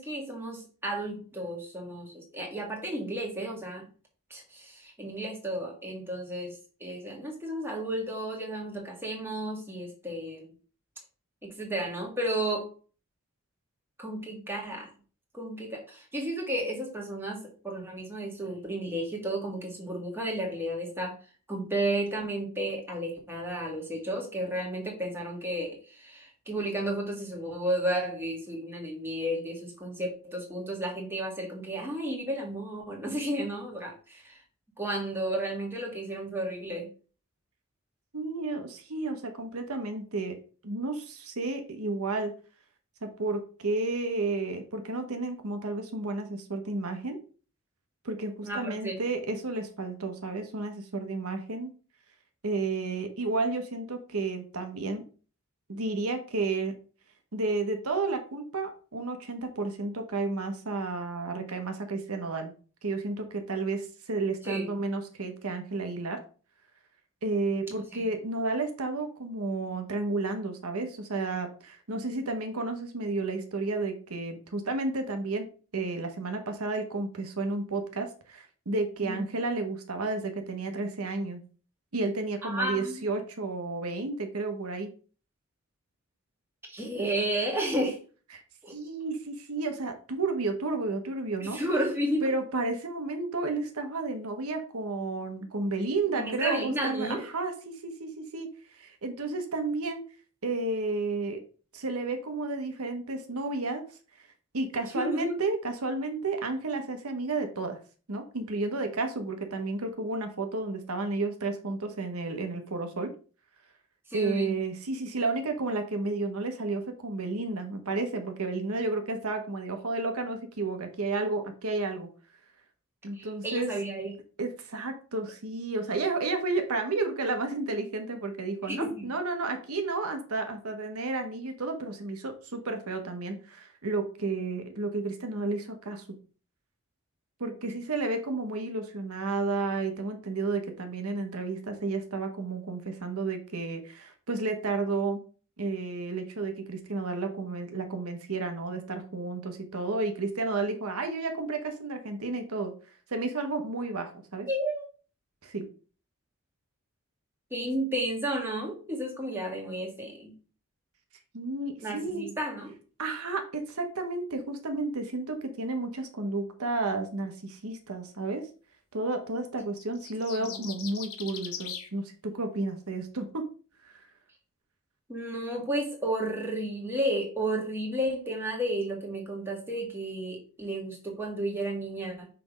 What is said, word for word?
que somos adultos, somos, este, y aparte en inglés, ¿eh? O sea, en inglés todo. Entonces, eh, no es que somos adultos, ya sabemos lo que hacemos y este, etcétera, ¿no? Pero, ¿con qué cara? ¿Con qué cara? Yo siento que esas personas, por lo mismo de su privilegio y todo, como que su burbuja de la realidad está completamente alejada a los hechos, que realmente pensaron que, que publicando fotos de su boda, de su luna de miel, de sus conceptos juntos, la gente iba a ser como que, ay, vive el amor, no sé qué, ¿no? O sea, cuando realmente lo que hicieron fue horrible. Sí, o sí, o sea, completamente. No sé, igual, o sea, ¿por qué, por qué no tienen como tal vez un buen asesor de imagen? Porque Ah, pues sí. justamente eso les faltó, ¿sabes? Un asesor de imagen. Eh, igual yo siento que también diría que de, de toda la culpa, un ochenta por ciento cae más a, recae más a Cristian Nodal, que yo siento que tal vez se le está dando Sí, menos hate que a Ángela Aguilar, eh, sí. porque Nodal ha estado como triangulando, ¿sabes? O sea, no sé si también conoces medio la historia de que justamente también eh, la semana pasada él confesó en un podcast de que a Ujú. Ángela le gustaba desde que tenía trece años y él tenía como Ah, dieciocho o veinte, creo, por ahí. ¿qué? Sí, sí, sí, o sea, turbio, turbio, turbio, ¿no? Turbio. Pero para ese momento él estaba de novia con, con Belinda, Con esta creo, Belinda, justamente. ¿no? Ajá, sí, sí, sí, sí, sí. Entonces también eh, se le ve como de diferentes novias y Qué horror. casualmente, casualmente, Ángela se hace amiga de todas, ¿no? Incluyendo de Casu, porque también creo que hubo una foto donde estaban ellos tres juntos en el, en el Foro Sol. Sí, vi. Eh, sí, sí, sí, la única como la que medio no le salió fue con Belinda, me parece, porque Belinda yo creo que estaba como de ojo de loca, no se equivoca, aquí hay algo, aquí hay algo. Ella Entonces, sabía ir. exacto, sí, o sea, ella, ella fue, para mí yo creo que la más inteligente porque dijo, no, no, no, no, aquí no, hasta, hasta tener anillo y todo, pero se me hizo súper feo también lo que, lo que Cristian no le hizo a Casu, porque sí se le ve como muy ilusionada y tengo entendido de que también en entrevistas ella estaba como confesando de que pues le tardó eh, el hecho de que Cristian Nodal la, conven- la convenciera, ¿no? De estar juntos y todo. Y Cristian Nodal dijo, ay, yo ya compré casa en Argentina y todo. Se me hizo algo muy bajo, ¿sabes? Sí. Qué intenso, ¿no? Eso es como ya de muy este Y sí, narcisista, ¿no? ajá, exactamente, justamente siento que tiene muchas conductas narcisistas, ¿sabes? Toda, toda esta cuestión sí lo veo como muy turbio, pero no sé, ¿tú qué opinas de esto? No, pues horrible, horrible el tema de lo que me contaste de que le gustó cuando ella era niña.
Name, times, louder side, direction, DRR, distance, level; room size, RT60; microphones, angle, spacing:
voice 1, 0.0-3.8 4.3-10.5 11.4-12.7 14.0-14.9 15.3-21.2 21.5-34.4 34.8-36.9 48.4-49.0 64.4-64.7 67.9-68.1 79.0-79.2 82.4-83.1 86.7-88.0 88.6-88.8 91.4-92.3 96.2-97.2 104.9-105.4 114.1-114.5 123.2-124.1 128.6-129.1 154.5-154.9 157.5-160.3 161.8-162.7 170.4-170.8 175.1-182.3, right 1 dB, 10° right, -1 dB, 1.7 m, -32 dB
voice 2, 38.1-40.4 40.6-42.3 43.0-47.2 48.0-51.7 52.4-55.0 55.7-56.8 57.3-62.5 62.8-66.2 67.2-75.5 75.7-81.4 81.9-84.9 88.3-88.4 88.7-91.6 92.2-98.5 98.7-100.0 100.4-101.4 101.7-103.8 104.5-107.8 108.1-113.1 114.1-122.1 123.0-123.7 124.4-136.2 137.4-145.2 145.6-152.7 153.1-154.5 155.4-155.7 161.3-162.2 163.0-168.4 168.9-173.4 173.8-173.9, right 3 dB, 90° right, 6 dB, 1.0 m, -32 dB
sound 1, 169.8-171.9, left 8 dB, 90° left, 1.1 m, -39 dB
5.9 x 3.3 x 5.1 m, 0.38 s
head